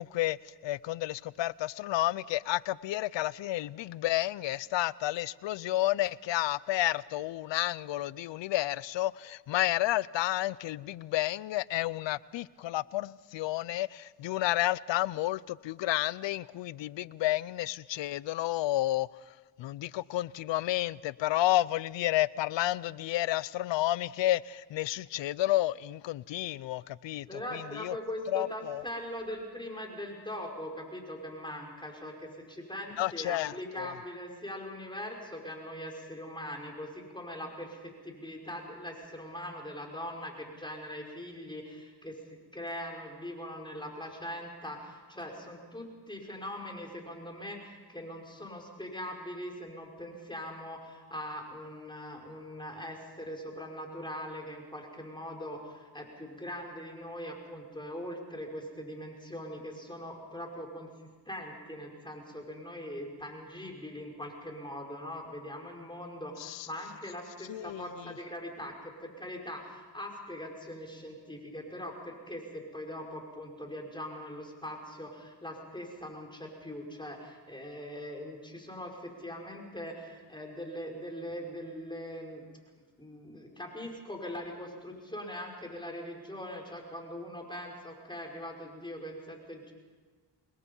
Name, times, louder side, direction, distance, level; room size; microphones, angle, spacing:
voice 1, 0.0-28.0 28.3-28.8 33.0-33.9 66.4-66.7 67.5-68.1, left 15 dB, 90° left, 0.6 m, -31 dB
voice 2, 27.3-60.9 61.3-82.4 83.0-89.7, equal, 10° left, 5.5 m, -41 dB
28.0 x 20.5 x 5.5 m
cardioid pair, 75°, 43 cm